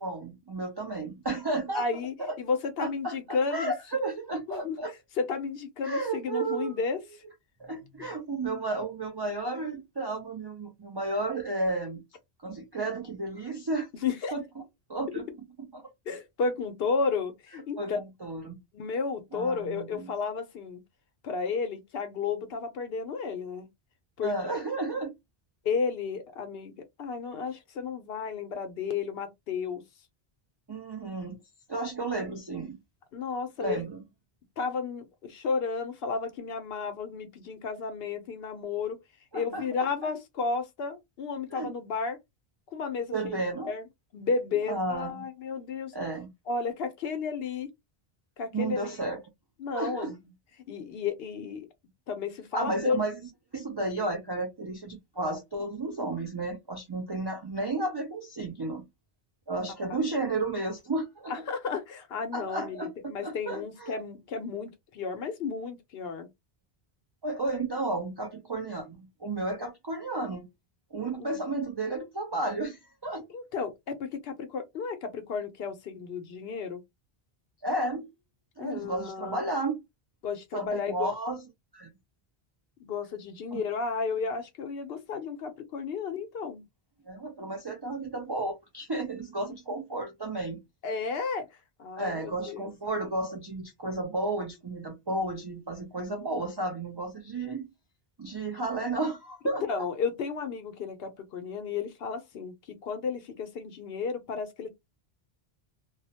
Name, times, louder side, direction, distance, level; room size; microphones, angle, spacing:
voice 1, 0.0-1.9 2.2-2.4 2.8-4.9 5.8-6.7 7.6-12.0 12.4-13.9 14.3-14.4 14.9-15.3 15.7-15.8 17.8-18.6 19.3-20.1 24.2-25.1 30.7-31.4 31.7-32.8 33.6-34.0 39.3-39.7 40.0-40.1 41.5-41.7 43.1-43.7 44.7-45.3 45.9-46.3 48.5-49.2 49.7-50.1 52.5-53.2 53.5-58.9 59.5-61.3 62.3-64.0 67.2-70.5 70.9-73.2 77.6-78.1 78.6-79.8 80.5-81.4 81.7-81.9 83.5-83.6 87.1-90.6 92.0-97.7 98.2-99.8, right 2 dB, 40° right, 0.3 m, -32 dB
voice 2, 1.7-3.7 4.5-4.8 5.2-7.0 14.0-14.3 16.1-18.0 18.7-20.8 21.2-23.7 24.2-24.3 25.6-29.8 33.1-33.9 34.6-39.0 39.3-42.2 42.7-43.3 43.7-43.8 44.1-45.9 46.5-47.7 48.4-48.9 49.6-50.2 50.7-51.7 52.1-53.0 59.8-60.0 61.3-62.8 63.1-66.3 71.2-71.5 73.3-76.8 78.6-79.4 80.2-81.1 82.8-86.6 90.8-91.5 91.8-92.7 99.7-104.7, left 5 dB, 70° left, 0.8 m, -32 dB
2.3 x 2.0 x 2.7 m
omnidirectional pair, 1.1 m